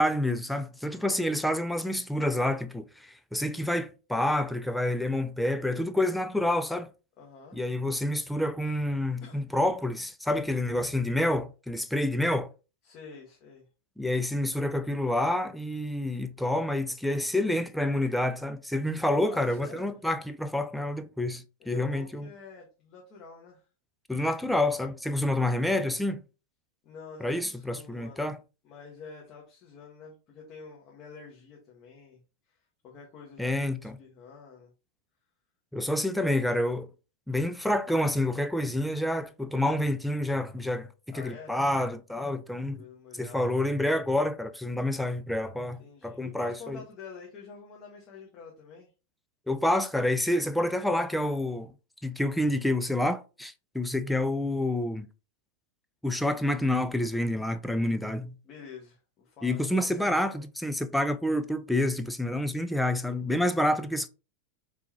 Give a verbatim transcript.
mesmo, sabe? Então, tipo assim, eles fazem umas misturas lá, tipo, eu sei que vai páprica, vai lemon pepper, é tudo coisa natural, sabe? Aham. E aí você mistura com, com própolis, sabe aquele negocinho de mel? Aquele spray de mel? Sei, sei. E aí você mistura com aquilo lá e, e toma, e diz que é excelente pra imunidade, sabe? Você me falou, cara, eu vou até anotar aqui pra falar com ela depois, que É bom realmente que eu, é tudo natural, né? tudo natural, sabe? Você costuma tomar remédio, assim, Não, pra não isso, pra costumo, mano. suplementar? Mas é, tava precisando, né? Porque eu tenho a minha alergia também. Qualquer coisa eu já É, fico então. espirrando. Eu sou assim também, cara. Eu bem fracão assim, qualquer coisinha já, tipo, tomar um ventinho já já fica Ah, é? gripado e tal. Então, Deus me você falou, eu lembrei agora, cara. Preciso mandar mensagem pra ela pra, pra Entendi. Me comprar passa o isso aí. contato dela aí que eu já vou mandar mensagem pra ela também. Eu passo, cara. Aí você, você pode até falar que é o que, que eu que indiquei você lá, que você quer o o shot matinal que eles vendem lá pra imunidade. Beleza, vou E falar com costuma ela. ser barato, tipo assim, você paga por, por peso, tipo assim, vai dar uns vinte reais, sabe? Bem mais barato do que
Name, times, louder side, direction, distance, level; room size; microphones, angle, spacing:
voice 1, 0.0-6.9 7.5-12.5 14.0-22.3 24.1-26.2 27.2-28.4 33.4-33.9 35.7-36.9 37.3-40.9 41.1-42.8 43.2-46.8 49.5-51.7 52.0-55.1 56.0-58.3 59.4-64.1, left 1 dB, ahead, 0.4 m, -28 dB
voice 2, 7.2-7.6 9.2-9.4 12.8-13.7 19.2-19.9 21.6-23.7 26.8-28.3 28.6-32.6 32.8-34.7 41.1-41.6 42.7-43.7 45.7-48.9 58.4-60.4, left 5 dB, 35° left, 1.2 m, -48 dB
4.5 x 3.8 x 2.9 m
figure-of-eight pair, 90°, 0 cm